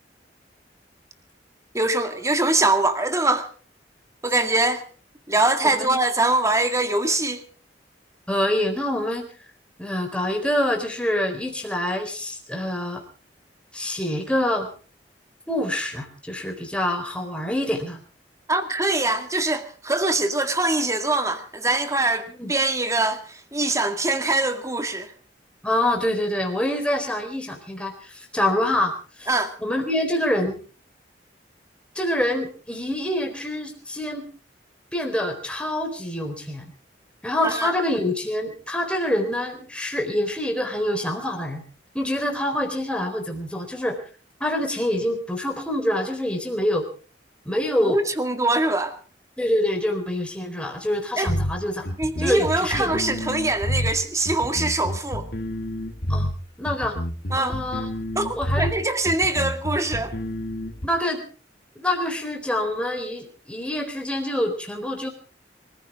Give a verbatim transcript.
有什么有什么想玩的吗？我感觉聊的太多了，咱们玩一个游戏。可以，那我们呃搞一个，就是一起来写呃写一个故事，就是比较好玩儿一点的。啊，可以呀，就是合作写作、创意写作嘛，咱一块儿编一个异想天开的故事。哦，对对对，我也在想异想天开。假如哈，嗯，我们编这个人，这个人一夜之间变得超级有钱，然后他这个有钱，他这个人呢是也是一个很有想法的人。你觉得他会接下来会怎么做？就是他这个钱已经不受控制了，就是已经没有没无有，穷多是吧？对对对，就是没有限制了，就是他想砸就砸，你你有没有就是只是看过沈腾演的那个《西西红柿首富》哦那个啊？呃，我还是反正就是那个故事。那个那个是讲了一一夜之间就全部就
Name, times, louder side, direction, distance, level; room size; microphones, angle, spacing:
voice 1, 1.7-3.5 4.2-4.8 5.3-7.4 18.5-25.1 29.3-29.5 37.4-37.7 47.9-49.0 51.2-51.3 52.0-55.3 57.3-57.6 58.2-60.2, right 2 dB, 20° right, 2.0 m, -23 dB
voice 2, 8.3-9.3 9.8-13.0 13.7-14.7 15.5-18.0 22.4-22.5 25.6-29.3 29.6-30.6 31.9-34.3 34.9-36.7 37.2-41.6 41.9-44.0 44.4-46.9 47.4-48.0 49.4-51.9 52.2-53.0 56.1-56.3 56.6-57.0 57.3-57.9 58.3-58.8 60.8-61.2 61.8-65.1, left 1 dB, 5° left, 4.1 m, -26 dB
sound 1, 51.3-60.9, equal, 60° left, 2.5 m, -29 dB
25.5 x 15.0 x 3.7 m
head